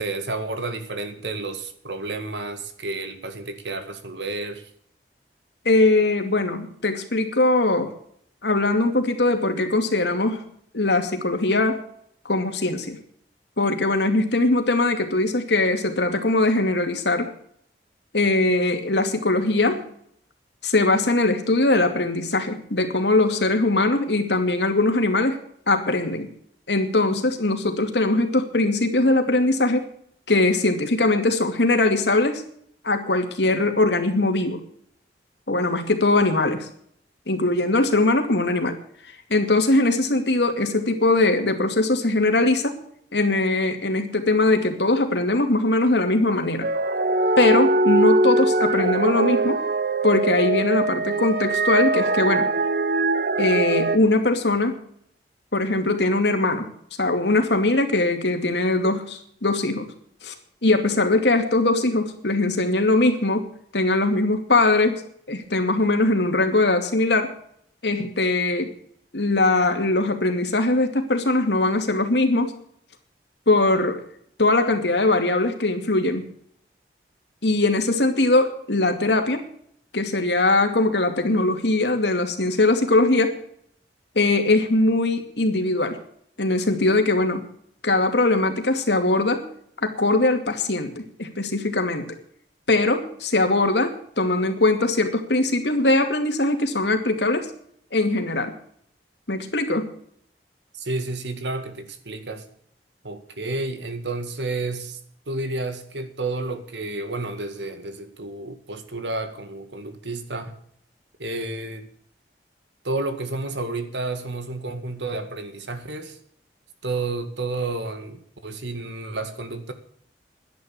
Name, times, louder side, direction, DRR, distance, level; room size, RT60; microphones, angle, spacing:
voice 1, 0.0-4.7 100.7-102.5 103.0-105.0 105.3-110.6 111.2-111.9 112.8-116.2 116.8-119.7, right 2 dB, 85° right, 9 dB, 2.1 m, -31 dB
voice 2, 5.6-7.9 8.4-10.5 10.7-11.8 12.2-13.0 13.6-17.3 18.1-19.8 20.6-25.4 25.7-26.3 26.7-29.9 30.3-32.4 32.8-34.6 35.5-36.7 37.3-38.7 39.3-42.8 43.1-46.7 47.4-49.6 50.0-52.5 53.4-54.8 55.5-56.7 57.0-59.9 60.2-60.3 60.6-65.0 65.3-67.3 67.8-68.7 69.1-72.5 73.5-74.0 74.4-76.2 77.4-79.4 79.9-83.4 84.2-86.0 86.4-87.5 87.8-89.4 89.8-92.1 92.7-97.5 97.9-98.5 99.3-99.9, left 2 dB, 75° left, 6 dB, 2.5 m, -21 dB
sound 1, 46.6-54.0, right 2 dB, 60° right, 0.8 m, -22 dB
11.5 x 10.5 x 8.3 m, 0.66 s
head